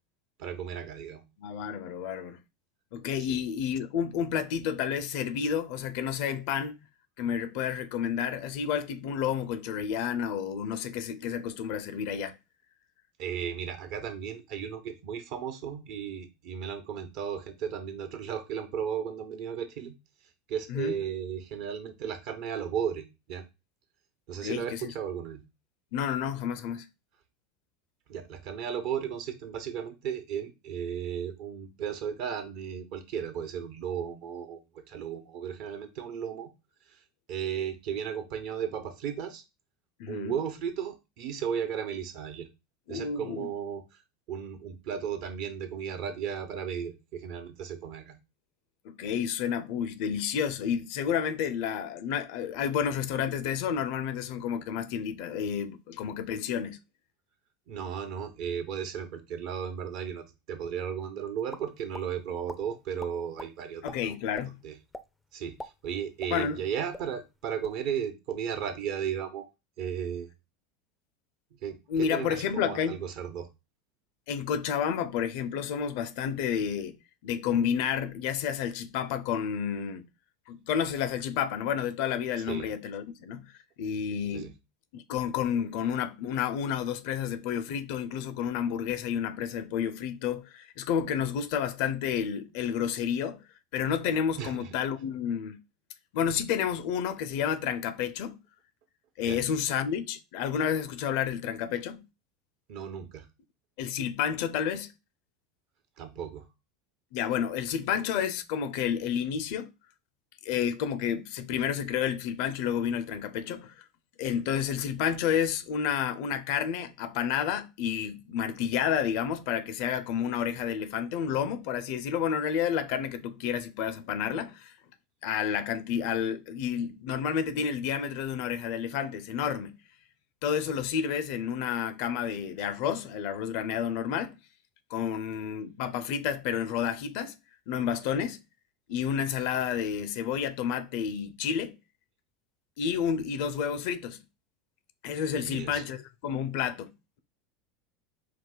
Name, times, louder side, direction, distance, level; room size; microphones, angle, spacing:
voice 1, 0.4-1.2 3.3-3.4 13.2-19.9 20.5-23.4 24.3-25.4 28.1-36.5 37.3-39.4 40.1-42.5 42.9-43.8 44.3-48.1 57.7-64.1 64.5-64.8 65.3-69.5 69.8-70.3 71.6-73.5 82.5-82.7 84.3-84.5 94.4-94.7 99.3-99.5 102.7-103.3 106.0-106.5 145.3-145.8, right 8 dB, 60° right, 1.0 m, -35 dB
voice 2, 1.4-2.4 2.9-6.8 7.2-12.3 20.7-21.0 24.4-24.9 25.9-26.9 40.0-40.3 42.9-43.5 48.8-56.8 63.8-64.6 66.3-66.6 71.9-73.0 74.3-80.0 80.5-83.5 83.8-84.5 84.9-93.4 93.7-95.6 96.1-98.4 99.2-102.0 103.8-104.9 107.1-109.7 110.4-113.8 114.2-124.7 125.2-129.7 130.4-134.4 134.9-137.4 137.7-138.4 138.9-141.8 142.8-144.2 145.0-146.9, left 8 dB, 65° left, 0.5 m, -30 dB
sound 1, 61.5-62.1 62.5-62.6 63.0-63.5 63.9-64.0 64.3-64.5 64.9-65.1 65.4-66.7 66.9-67.1 67.4-67.8, left 2 dB, 10° left, 0.4 m, -42 dB
4.7 x 2.2 x 3.8 m
hypercardioid pair, 95°, 0 cm